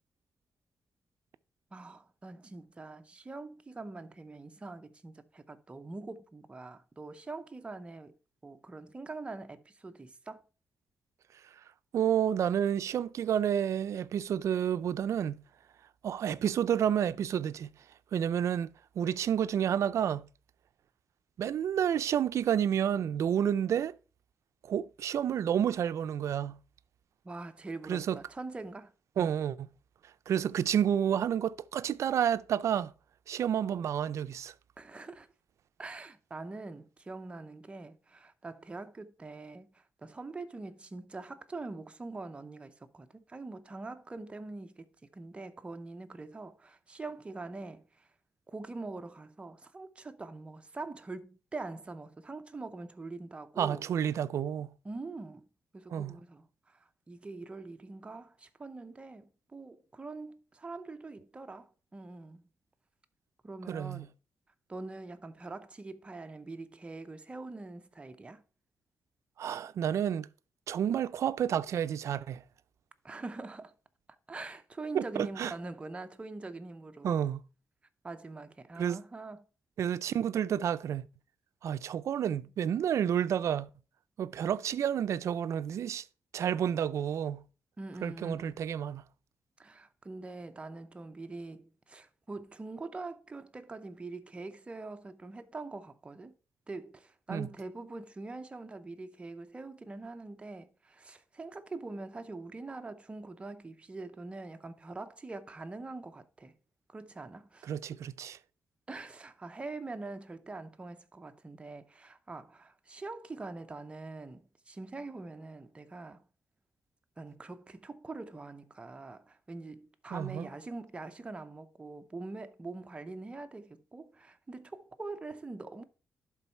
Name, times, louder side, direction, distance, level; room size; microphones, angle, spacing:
voice 1, 1.7-8.2 8.4-10.4 27.2-29.4 34.8-35.3 35.8-48.1 48.5-53.9 54.8-55.5 55.7-62.5 63.4-64.1 64.7-68.4 73.0-73.7 74.3-77.1 78.0-79.4 87.8-88.5 89.6-96.3 96.7-106.6 106.9-107.7 108.9-116.3 117.2-125.8, right 3 dB, 20° right, 0.7 m, -44 dB
voice 2, 11.9-15.4 16.0-17.7 18.1-20.3 21.4-23.9 24.6-26.6 27.9-28.2 29.2-29.7 30.3-32.9 33.3-34.5 53.6-54.7 55.9-56.2 63.7-64.1 69.4-70.3 70.7-72.4 74.9-75.5 77.0-77.4 78.8-79.0 79.8-81.0 81.6-83.7 84.2-86.0 86.3-87.4 88.0-89.0 97.3-97.5 107.7-108.4 120.1-120.5, right 9 dB, 70° right, 0.4 m, -30 dB
11.5 x 3.8 x 4.5 m
cardioid pair, 115°, 5 cm